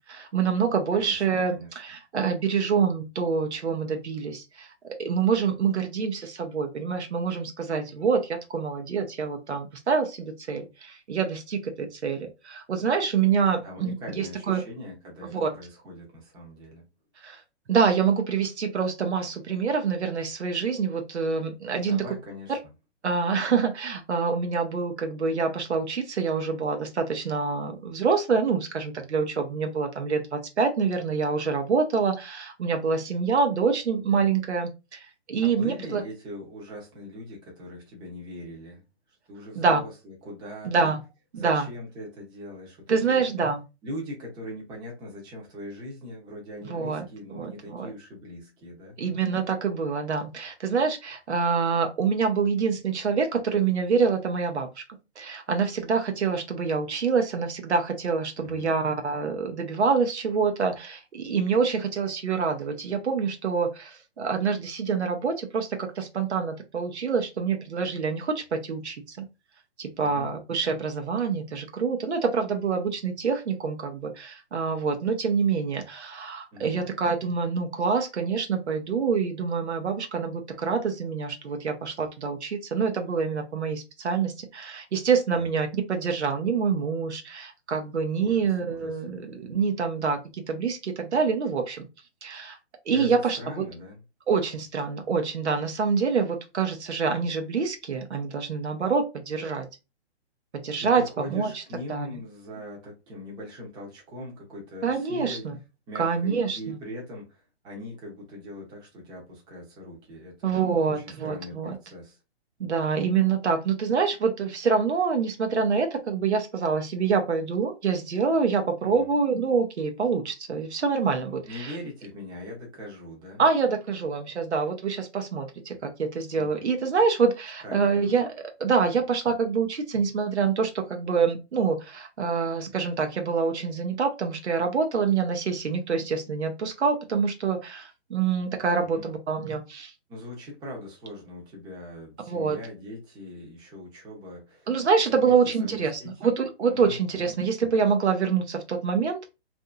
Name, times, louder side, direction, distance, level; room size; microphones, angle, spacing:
voice 1, 0.1-14.6 15.3-15.5 17.2-17.4 17.7-22.0 22.5-22.6 23.0-35.0 35.3-36.0 39.6-39.8 40.6-41.0 41.3-41.7 42.9-43.6 46.7-47.0 47.3-47.9 49.0-54.7 55.2-69.3 69.8-91.9 92.2-92.6 92.9-93.6 94.3-99.7 100.6-101.5 101.9-102.1 104.8-105.5 106.0-106.6 110.4-111.8 112.6-121.7 123.4-128.3 128.6-139.9 142.3-142.6 144.7-149.3, right 5 dB, 75° right, 0.8 m, -26 dB
voice 2, 0.9-1.8 13.6-16.8 21.8-22.6 35.4-38.8 39.3-41.0 41.3-43.2 43.8-49.0 58.4-58.8 70.0-70.3 76.5-76.9 85.3-85.5 88.2-89.0 92.9-94.0 100.8-105.5 105.9-112.2 118.8-119.1 121.4-123.4 126.3-126.7 127.5-128.1 138.8-139.2 140.1-144.7 145.1-146.2 146.7-147.3, left 1 dB, 15° right, 0.7 m, -41 dB
2.7 x 2.6 x 2.2 m
figure-of-eight pair, 130°, 34 cm